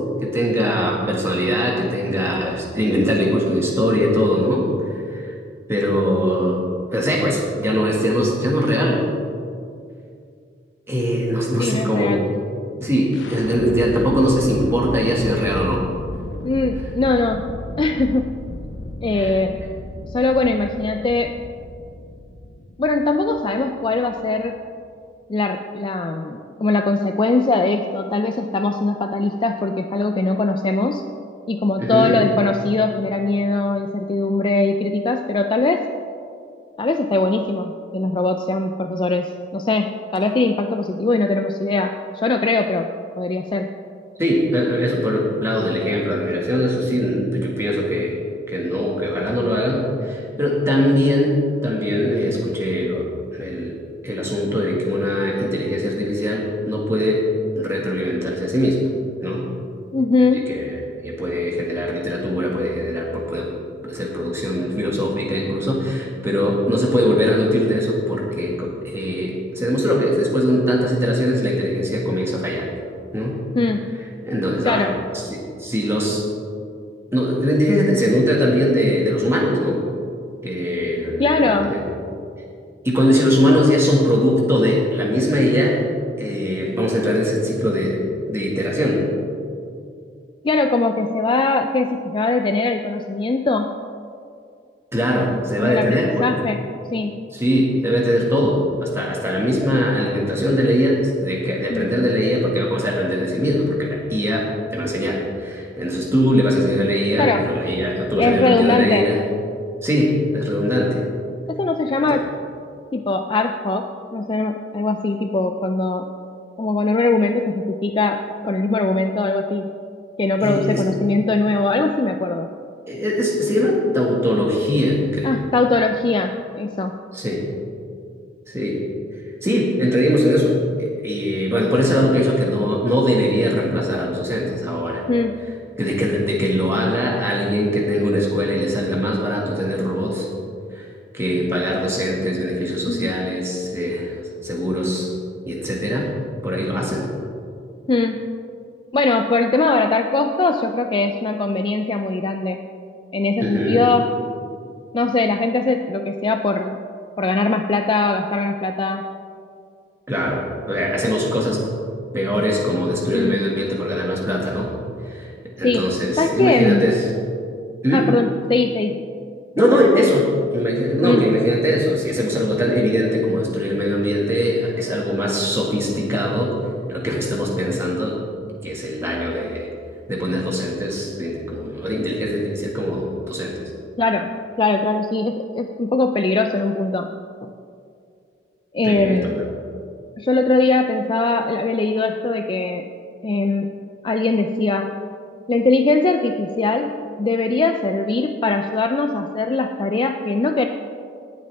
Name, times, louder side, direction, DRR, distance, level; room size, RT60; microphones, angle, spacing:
voice 1, 0.2-4.6 5.1-5.3 5.7-6.7 6.9-9.0 10.9-12.2 12.8-15.9 19.1-19.3 31.8-32.2 44.2-48.2 48.5-53.7 54.0-57.3 57.6-58.8 59.2-59.5 60.5-60.8 61.0-63.5 63.8-72.7 73.1-73.4 74.2-76.2 77.1-79.8 80.4-81.9 82.8-85.8 86.2-89.1 94.9-96.3 97.3-109.2 109.8-111.0 112.0-112.2 120.4-120.9 122.9-125.3 127.1-127.4 128.5-128.8 129.4-135.0 135.8-140.3 140.7-140.8 141.1-145.1 145.5-146.1 146.4-147.1 153.4-153.8 160.1-161.6 162.1-164.7 165.1-165.3 165.6-167.0 167.8-168.1 169.6-176.6 176.9-178.2 178.6-179.7 180.1-183.6 188.8-189.3, equal, 15° right, -2 dB, 1.7 m, -21 dB
voice 2, 11.6-12.2 16.4-17.5 17.8-18.3 19.0-19.6 20.1-21.3 22.8-24.6 25.3-31.0 31.5-35.8 36.8-41.9 42.2-42.9 43.2-43.7 59.9-60.5 73.6-73.8 74.6-74.9 81.2-81.7 90.4-93.7 95.6-96.6 96.9-97.1 101.7-101.9 107.2-107.4 108.2-109.1 111.5-112.3 112.9-116.0 116.6-119.7 120.2-122.5 125.2-127.0 135.1-135.4 142.9-143.1 147.9-148.2 148.9-152.6 153.1-154.1 154.9-156.8 157.2-159.0 163.1-163.4 165.6-165.9 166.2-166.8 167.9-169.0 169.6-169.7 170.0-170.1 171.0-171.2 184.0-184.3 184.6-187.1 187.4-187.5 188.7-189.4 190.2-192.9 193.2-193.7 194.0-194.9 195.5-196.9 197.2-200.7, left 3 dB, 25° left, 6 dB, 0.3 m, -20 dB
sound 1, 13.1-25.0, left 1 dB, 90° left, 0.9 m, -34 dB
18.0 x 7.7 x 3.4 m, 2.3 s
head